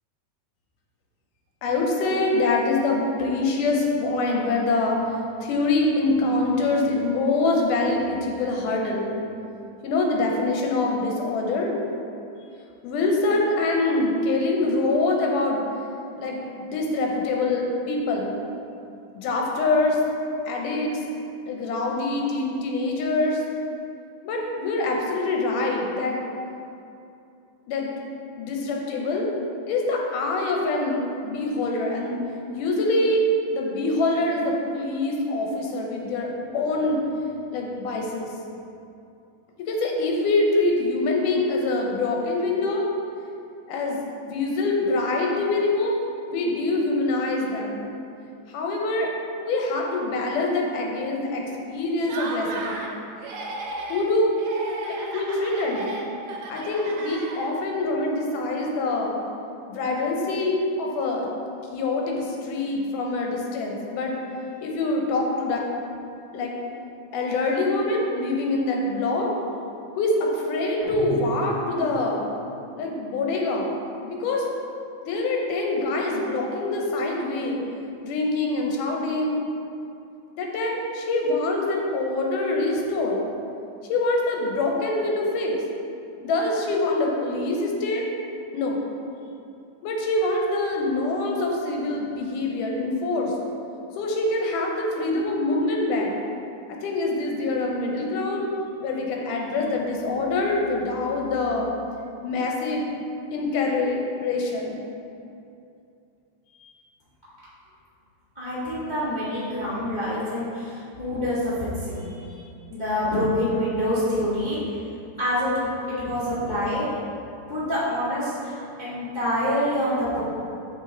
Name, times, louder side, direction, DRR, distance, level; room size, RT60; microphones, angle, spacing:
voice 1, 1.6-5.0 5.4-9.1 9.8-11.8 12.8-15.6 16.2-18.3 19.2-20.0 20.5-21.0 21.4-23.4 24.2-26.2 27.7-27.9 28.4-29.3 29.7-32.2 32.5-33.2 33.5-36.3 36.5-37.0 37.5-38.3 39.7-42.8 43.7-45.9 46.3-47.9 48.5-49.1 49.4-52.8 53.9-54.4 54.9-55.9 56.5-59.2 59.7-61.3 61.7-64.2 64.6-65.6 66.3-66.5 67.1-69.3 70.0-72.2 72.8-73.7 74.0-74.5 75.1-77.6 78.0-79.4 80.4-83.2 83.9-85.6 86.2-88.1 88.5-88.8 89.8-93.3 94.0-96.2 96.7-98.5 98.8-101.7 102.2-102.9 103.3-104.7 106.6-106.7, left 2 dB, 80° left, 0 dB, 2.3 m, -25 dB
Laughter, 52.0-52.9 53.2-54.1 54.4-57.7, right 2 dB, 75° right, 1.8 m, -34 dB
sound 1, 70.8-72.3, right 2 dB, 60° left, 1.7 m, -35 dB
voice 2, 108.3-112.4 112.7-114.8 115.2-116.9 117.5-120.2, left 1 dB, 45° left, -12 dB, 0.5 m, -26 dB
6.2 x 4.4 x 3.8 m, 2.6 s
omnidirectional pair, 3.6 m